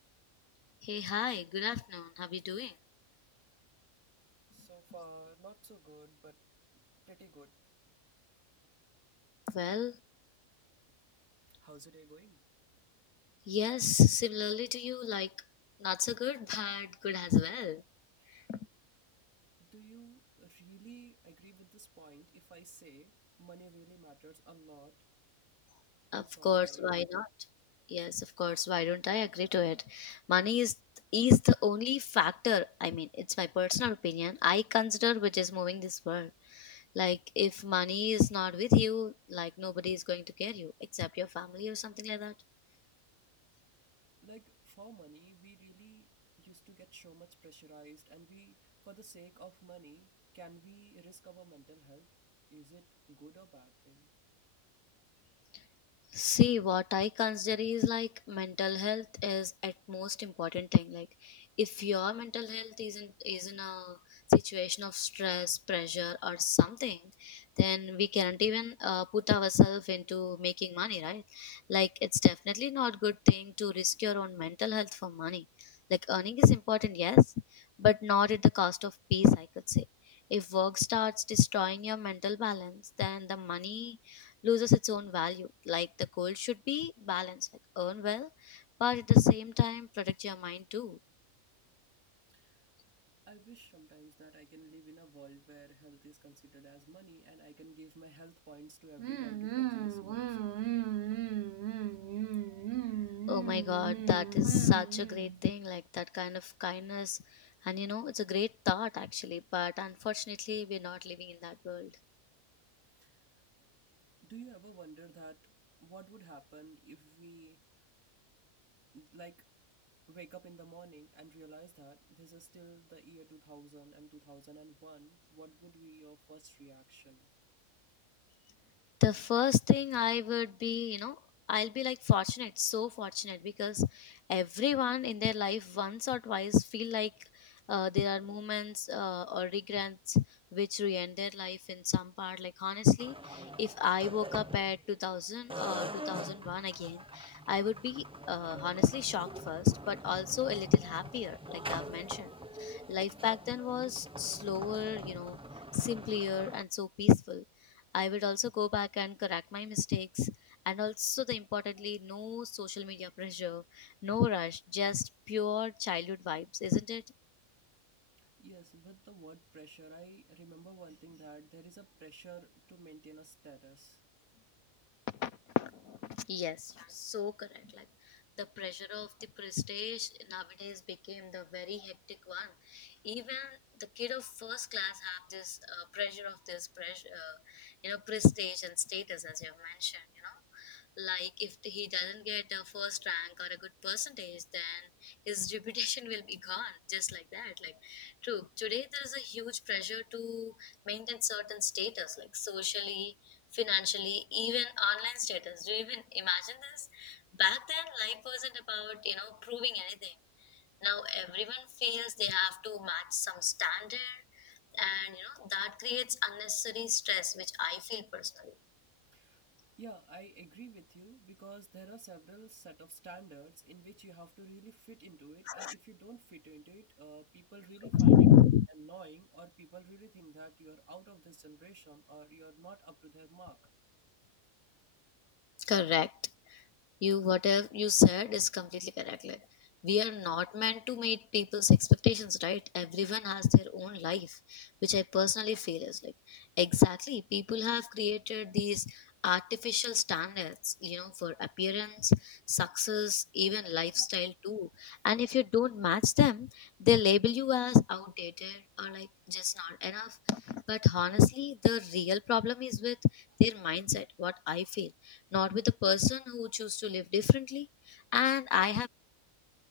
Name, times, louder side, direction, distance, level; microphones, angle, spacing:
voice 1, 0.8-2.7 9.5-10.0 13.5-15.3 15.8-17.8 18.5-18.6 26.1-27.3 27.9-30.7 31.1-42.3 56.1-77.3 77.5-79.8 80.3-87.5 87.8-91.0 103.3-111.9 129.0-131.2 131.5-137.1 137.4-140.2 140.5-152.3 152.6-155.4 155.7-157.4 157.9-160.3 160.7-167.0 175.2-175.3 175.6-177.8 178.4-179.1 179.4-210.1 210.8-218.5 225.5-225.7 227.9-228.7 235.6-236.1 236.5-236.6 237.0-239.4 239.8-268.9, left 9 dB, 80° left, 1.3 m, -31 dB
voice 2, 4.5-6.4 7.1-7.5 11.5-12.4 18.2-18.5 19.6-23.1 23.4-25.0 26.2-26.9 44.2-46.1 46.4-50.1 50.3-52.1 52.5-54.1 92.3-92.6 93.3-100.4 112.9-113.1 114.2-115.5 115.8-117.6 118.9-119.4 120.1-127.3 152.0-152.1 168.4-174.0 177.6-177.8 178.4-178.7 216.8-216.9 219.1-219.4 219.7-233.7 254.0-254.1 254.7-255.1, right 4 dB, 75° right, 4.1 m, -53 dB
sound 1, 99.0-105.4, right 13 dB, 60° right, 0.7 m, -36 dB
sound 2, 143.0-145.2 145.5-156.6, right 1 dB, 5° right, 0.7 m, -44 dB
omnidirectional pair, 1.5 m